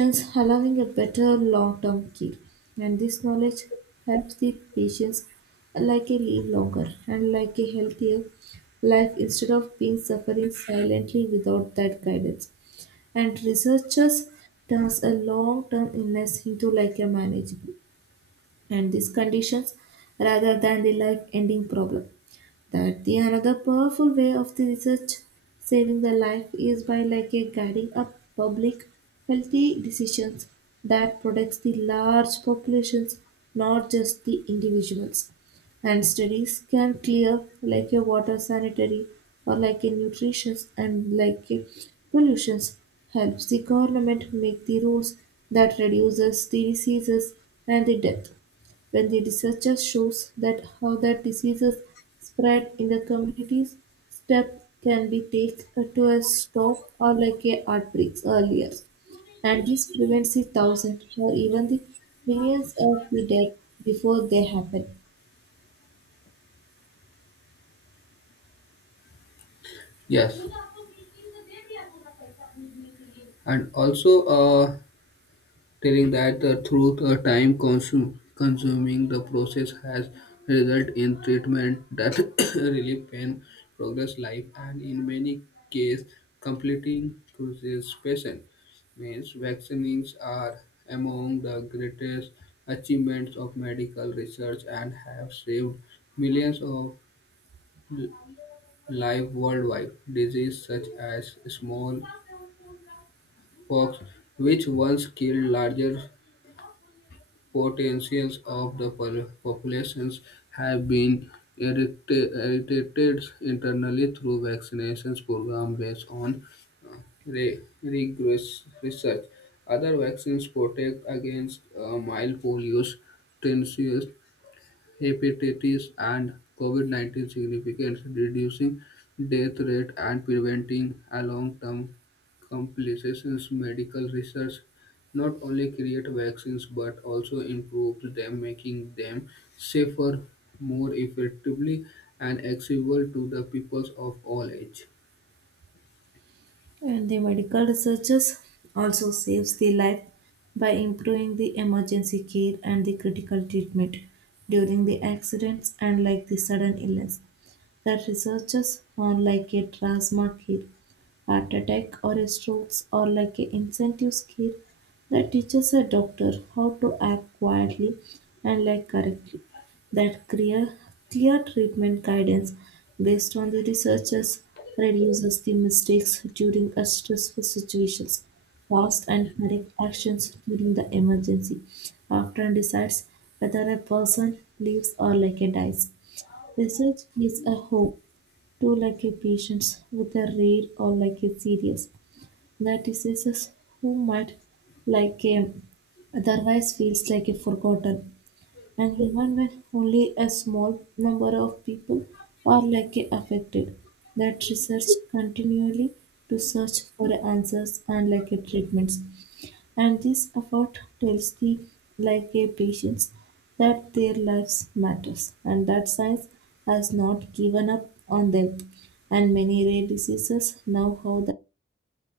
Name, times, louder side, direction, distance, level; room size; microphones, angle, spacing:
voice 1, 0.0-2.4 2.8-3.7 4.1-5.2 5.7-12.4 13.1-14.2 14.7-17.7 18.7-19.7 20.2-22.1 22.7-25.2 25.7-28.8 29.3-30.4 30.8-33.2 33.5-35.2 35.8-39.1 39.5-41.8 42.1-42.7 43.1-45.2 45.5-47.3 47.7-48.3 48.9-51.8 52.4-53.7 54.3-58.8 59.4-61.8 62.3-63.5 63.9-65.0 146.8-148.4 148.8-150.1 150.6-154.1 154.5-157.2 157.9-160.7 161.3-164.6 165.1-168.0 168.4-169.3 169.9-170.8 171.1-172.6 173.0-174.4 174.8-178.2 178.7-183.0 183.4-185.9 186.6-187.9 188.6-191.9 192.6-193.5 193.8-194.4 194.9-195.7 196.1-198.1 198.8-202.0 202.4-203.7 204.2-205.9 206.3-209.5 209.8-211.7 212.0-213.1 213.6-216.3 216.7-218.7 219.1-221.3, right 6 dB, 60° right, 0.3 m, -24 dB
voice 2, 69.6-74.8 75.8-85.4 85.7-86.0 86.4-88.4 89.0-90.6 90.9-92.3 92.7-95.8 96.2-96.9 97.9-98.6 98.9-103.0 103.7-104.1 104.4-106.1 106.6-106.7 107.5-116.4 116.8-122.9 123.4-124.1 124.9-128.8 129.2-131.9 132.5-134.6 135.1-140.2 140.6-141.8 142.2-144.8 169.5-169.6 174.6-174.8 178.8-178.9 179.9-180.0 186.3-186.6 187.4-187.5 198.6-198.7 204.4-204.5, left 2 dB, 60° left, 0.5 m, -27 dB
3.4 x 2.1 x 4.2 m
head